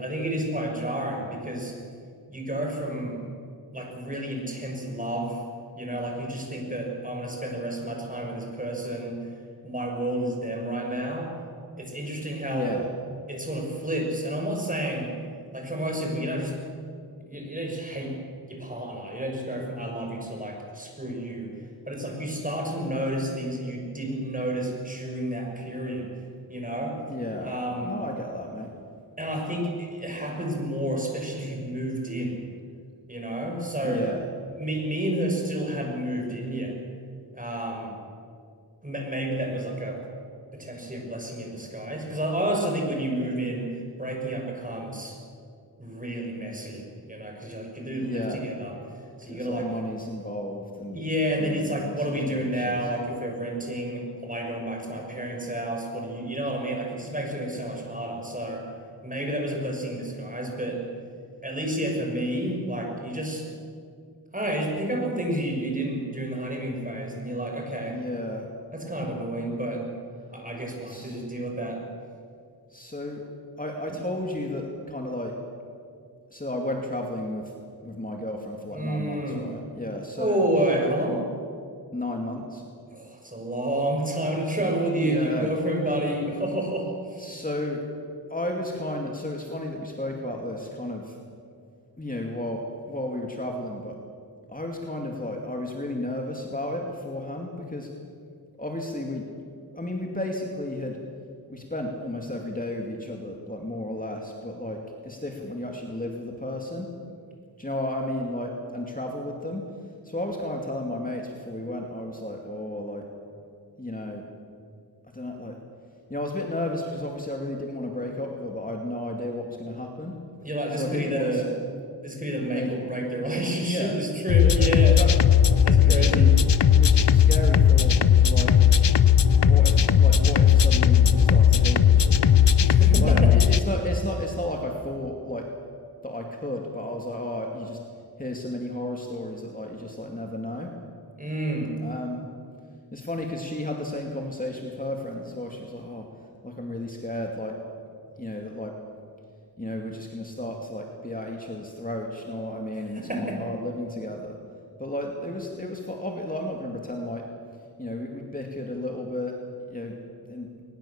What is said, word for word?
I think it is quite jarring because you go from like really intense love, you know, like you just think that I'm going to spend the rest of my time with this person, my world is them right now. It's interesting how yeah. it sort of flips, and I'm not saying, like, for most people, you don't just, you, you don't just hate your partner, you don't just go from I love you to like screw you, but it's like you start to notice things that you didn't notice during that period, you know? Yeah, um, no, I get that, mate. And I think it happens more, especially if you've moved in, you know? So yeah. me, me and her still hadn't moved in yet. Um, maybe that was like a potentially a blessing in disguise, because I also think when you move in, breaking up becomes really messy, you know, because you, you can do live yeah. together. So you got like money's involved. And yeah, and then it's like, what do we do now? Like if we're renting, am I going back to my parents' house? What do you, you know what I mean? Like it just makes it so much harder. So maybe that was a blessing in disguise, but at least yeah, for me, like you just, I don't know, you just pick up on things you, you didn't during the honeymoon phase, and you're like, okay, yeah, that's kind of annoying, but I, I guess we'll have to just deal with that. So I, I told you that kind of like, so I went travelling with, with my girlfriend for like nine mm. months, right? Yeah, so... Oh, wait, how long? Nine months. Oh, it's a long time to travel with you, yeah. your girlfriend, buddy. Oh. So I was kind of... So it's funny that we spoke about this kind of, you know, while, while we were travelling, but I was kind of like, I was really nervous about it beforehand, because obviously we... I mean, we basically had... We spent almost every day with each other, like more or less, but like it's different when you actually live with the person. Do you know what I mean? Like, and travel with them. So I was kind of telling my mates before we went, I was like, oh, like, you know, I don't know, like, you know, I was a bit nervous because obviously I really didn't want to break up with her, but I had no idea what was going to happen. Yeah, like this so could be the this could be the make or break the relationship. Yeah, this trip. Yeah, that's crazy. It's scary for like, what if, like, what if suddenly. It's not, it's not, it's not like I thought like that I could, but I was like, oh, you just hear so many horror stories that like you just like never know. Mm. Um, it's funny because she had the same conversation with her friends as well. She was like, oh, like I'm really scared, like you know that like you know we're just gonna start to like be at each other's throats. You know what I mean? And it's gonna be hard living together. But like it was, it was obviously like, I'm not gonna pretend like you know we, we bickered a little bit, you know.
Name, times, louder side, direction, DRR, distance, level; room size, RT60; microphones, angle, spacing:
voice 1, 0.0-1.7 2.3-3.2 3.7-5.4 5.8-9.2 9.6-11.3 11.8-12.8 13.3-15.1 15.5-16.5 17.3-18.1 18.5-21.5 21.8-26.1 26.5-27.0 27.4-27.9 29.2-32.4 33.1-34.0 34.6-36.7 37.3-37.9 38.8-40.0 40.5-45.2 45.8-48.7 49.2-49.7 50.9-58.6 59.0-60.8 61.4-63.4 64.3-68.0 68.7-69.8 70.3-71.8 78.7-79.5 80.1-81.2 82.9-87.4 120.4-121.6 122.0-125.0 125.6-126.3 132.6-133.3 141.2-141.7 152.9-153.4, right 1 dB, 20° right, 1 dB, 6.4 m, -30 dB
voice 2, 12.5-12.9 27.1-27.6 27.8-28.8 33.8-34.2 48.0-48.4 49.2-51.0 51.4-52.0 52.2-52.8 67.9-68.5 70.9-71.2 72.7-73.2 73.6-75.3 76.3-77.5 77.8-80.4 81.9-82.6 85.0-85.5 87.2-87.8 88.3-91.2 92.0-92.6 92.9-94.0 94.5-97.9 98.6-99.3 99.7-101.0 101.5-106.9 107.6-109.6 110.0-113.0 113.8-114.2 115.1-115.6 116.1-120.2 120.8-121.5 122.5-122.8 123.7-124.0 124.4-125.4 125.8-126.4 126.7-128.5 129.4-132.3 133.0-135.5 136.0-137.8 138.2-140.7 141.8-142.3 142.9-146.1 146.4-147.6 148.2-148.7 149.6-154.4 154.8-157.3 157.8-159.4 159.7-160.0 160.3-160.5, left 1 dB, 20° left, 1 dB, 2.5 m, -33 dB
sound 1, 124.3-133.6, left 8 dB, 90° left, 0.8 m, -17 dB
21.5 x 20.0 x 7.3 m, 2.3 s
wide cardioid pair, 55°, 41 cm